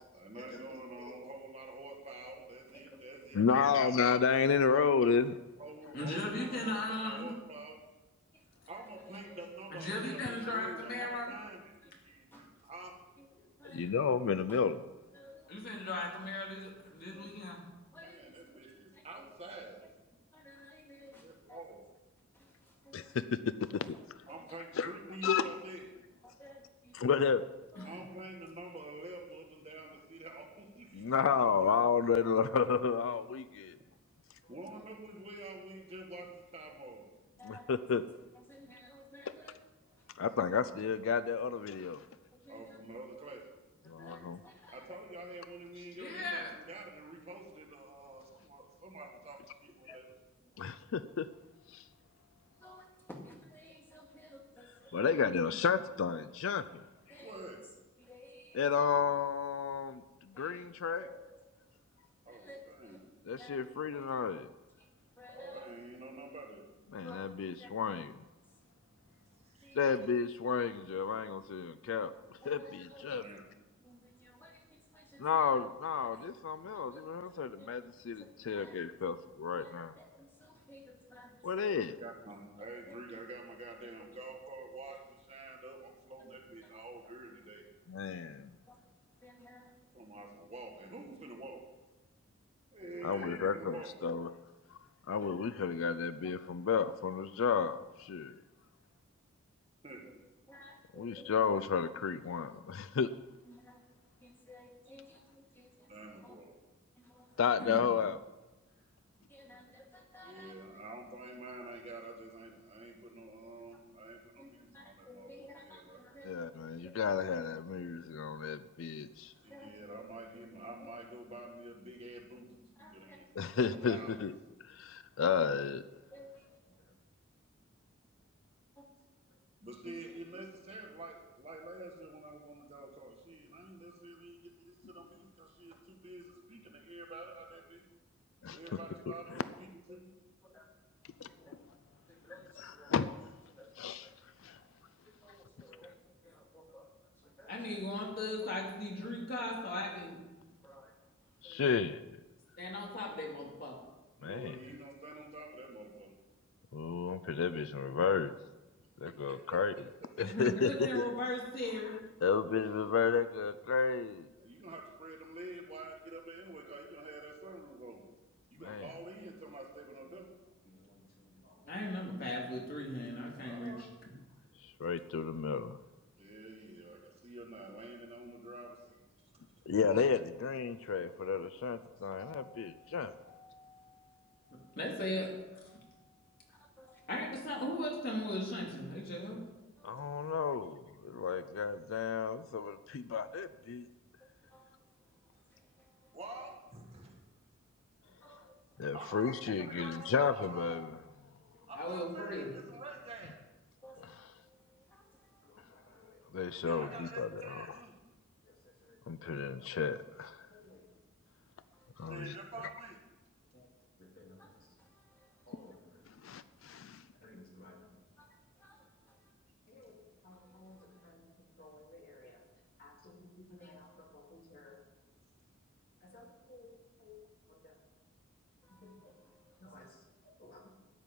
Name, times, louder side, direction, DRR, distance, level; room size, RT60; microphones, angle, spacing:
voice 1, 0.1-4.0 4.7-5.0 5.6-7.8 8.7-12.9 18.0-19.8 21.2-21.8 24.3-25.9 27.8-31.2 34.5-37.1 42.5-43.4 44.7-50.0 57.2-57.6 62.2-63.0 65.3-66.6 69.3-70.0 73.1-73.4 74.1-74.2 80.6-80.7 82.0-87.6 89.9-91.6 92.7-93.9 99.8-100.2 105.9-106.5 109.1-109.2 110.2-115.3 115.6-116.0 119.4-123.3 123.5-124.3 129.6-137.9 138.5-140.1 154.2-156.1 159.3-159.6 160.2-160.3 160.6-161.0 162.5-163.0 164.4-168.0 168.5-170.3 173.4-173.9 176.2-179.6 182.0-184.8 185.7-187.1 196.1-197.2 198.9-200.8 201.7-203.4 206.6-207.9 212.0-213.0, right 2 dB, 30° right, 2 dB, 1.7 m, -48 dB
voice 2, 3.3-5.3 13.6-14.8 22.9-23.4 23.7-24.0 24.8-24.9 25.2-25.5 26.9-27.4 30.9-33.8 37.4-38.0 40.2-42.0 43.9-44.4 50.6-51.3 51.7-51.8 54.9-56.8 58.5-61.0 63.3-64.5 66.9-68.1 69.7-72.1 72.5-73.2 75.2-79.9 81.4-82.0 87.9-88.5 93.0-94.3 95.1-98.4 101.0-103.1 107.4-108.2 116.2-119.3 123.4-124.3 124.7-125.8 138.4-138.6 139.3-139.4 141.2-141.3 142.6-143.1 143.8-144.1 144.4-144.6 151.4-152.0 154.2-154.6 156.7-158.3 159.0-159.7 160.2-161.1 162.2-164.3 168.6-168.9 174.6-175.8 179.7-183.1 189.8-193.9 198.8-201.0 204.0-204.1 206.3-207.8 209.1-210.5 212.0-212.4 216.2-217.0, left 6 dB, 75° left, 14 dB, 0.4 m, -32 dB
voice 3, 5.9-7.3 9.7-11.4 15.4-17.6 27.8-28.0 34.4-34.5 45.8-46.5 76.1-76.2 107.6-107.9 109.4-109.6 144.6-144.7 145.8-146.0 146.2-146.3 147.5-150.2 152.6-153.8 160.2-162.0 170.1-170.2 170.6-174.1 184.8-185.8 187.1-189.4 198.1-198.2 201.5-202.5 205.4-206.2 208.4-208.6 208.8-210.0 210.5-210.8 213.5-213.7 214.0-214.6 215.5-215.7 217.2-217.8 219.7-221.2 221.6-222.4 222.8-224.8 226.0-226.7 227.0-227.2 227.5-227.8 228.8-229.1 229.6-230.7, left 1 dB, 45° left, -1 dB, 2.7 m, -40 dB
voice 4, 8.8-9.4 11.8-11.9 12.3-12.5 13.2-14.0 14.5-14.6 15.1-15.5 17.1-17.3 17.9-18.4 18.9-19.3 20.3-21.6 22.3-23.2 23.9-24.4 26.2-27.3 27.7-28.1 37.4-37.7 38.3-39.6 39.9-40.1 42.3-42.8 43.8-45.0 49.9-50.0 50.5-50.7 52.6-55.2 57.1-57.3 58.0-58.8 60.3-60.6 61.0-61.3 62.3-63.1 63.4-63.6 63.9-64.1 64.8-64.9 65.2-65.7 67.0-67.3 67.6-68.0 69.6-69.8 72.4-73.0 73.8-75.5 76.7-77.1 77.6-77.7 78.2-78.7 79.5-81.8 88.7-88.8 89.2-89.7 90.1-90.2 92.8-93.2 95.2-95.4 100.5-101.6 102.5-102.6 103.4-103.8 104.2-105.9 106.2-106.4 107.0-107.3 109.3-110.7 114.4-116.3 116.8-116.9 119.4-120.1 120.3-120.5 120.7-120.9 122.8-123.3 126.1-126.3 128.8-128.9 129.8-129.9 130.3-130.4 138.6-138.8 139.9-140.0 140.5-140.7 141.2-141.6 142.1-143.1 143.6-144.1 145.1-146.9 147.2-147.5 150.6-151.0 151.2-151.6 171.7-171.8 186.8-187.1 189.8-190.0 194.2-196.2 198.2-198.9 203.8-206.2 211.7-211.9 214.4-215.8 218.2-219.3 220.3-221.1 223.6-224.0 226.2-226.4 228.6-229.9, left 1 dB, 10° left, -1 dB, 2.1 m, -56 dB
13.0 x 9.3 x 5.3 m, 1.1 s
head